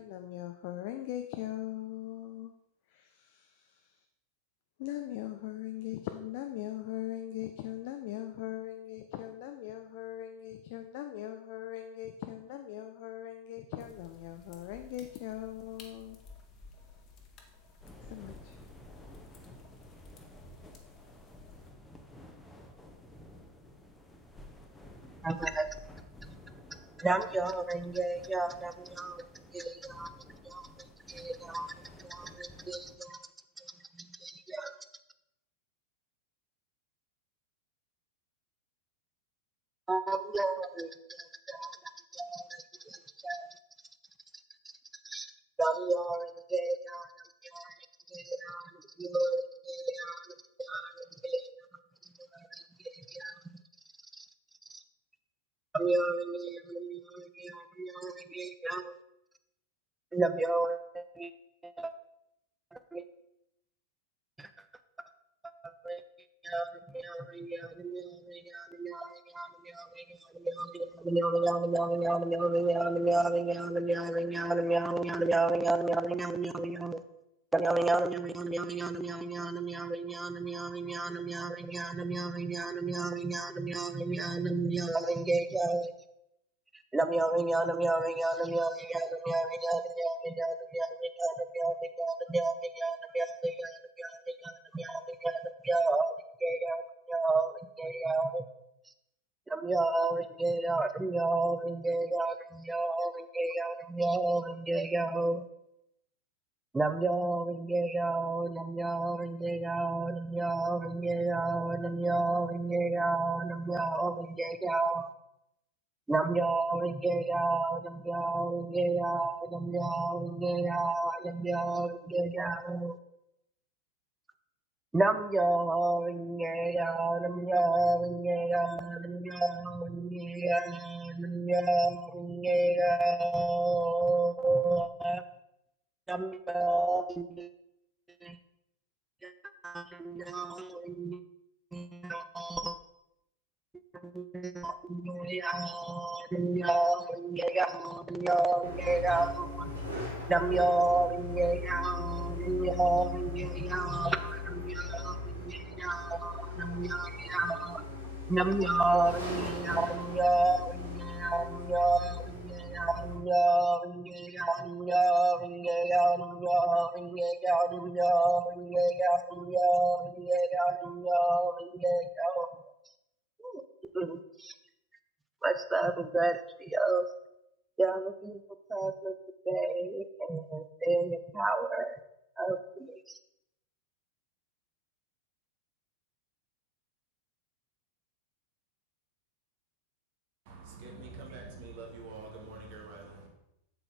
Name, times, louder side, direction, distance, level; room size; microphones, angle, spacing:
voice 1, 0.0-2.5 2.9-4.0 4.8-16.2 18.0-18.6, left 14 dB, 50° left, 0.5 m, -40 dB
sound 1, 13.8-21.7, left 3 dB, 30° left, 1.4 m, -55 dB
sound 2, 17.8-33.0, left 1 dB, 10° left, 1.1 m, -53 dB
voice 2, 25.2-25.7 27.0-30.1 30.4-30.7 31.1-31.7 32.0-33.2 33.6-33.7 34.0-34.7 39.9-41.8 42.1-43.5 45.0-45.3 45.6-47.1 47.4-47.8 48.1-48.7 49.0-50.3 50.6-51.5 52.3-52.6 52.9-53.3 54.1-54.3 54.7-54.8 55.7-59.0 60.1-61.3 61.6-61.9 62.7-63.0 64.4-64.5 65.6-66.0 66.4-77.0 77.5-85.9 86.9-96.1 96.4-98.5 99.5-105.4 106.7-115.1 116.1-123.0 124.9-135.2 136.1-137.5 138.2-138.4 139.2-139.3 139.6-141.2 141.7-142.8 144.0-149.7 150.3-157.8 158.3-172.5 173.4-173.6 173.9-174.5 175.4-177.1 177.8-178.4 178.7-179.1 179.4-182.0 182.4-183.2, right 2 dB, 10° right, 0.6 m, -31 dB
sound 3, 148.6-163.2, left 3 dB, 75° right, 2.6 m, -38 dB
voice 3, 190.5-193.3, right 3 dB, 50° right, 2.2 m, -45 dB
7.9 x 7.7 x 3.8 m
figure-of-eight pair, 90°, 0 cm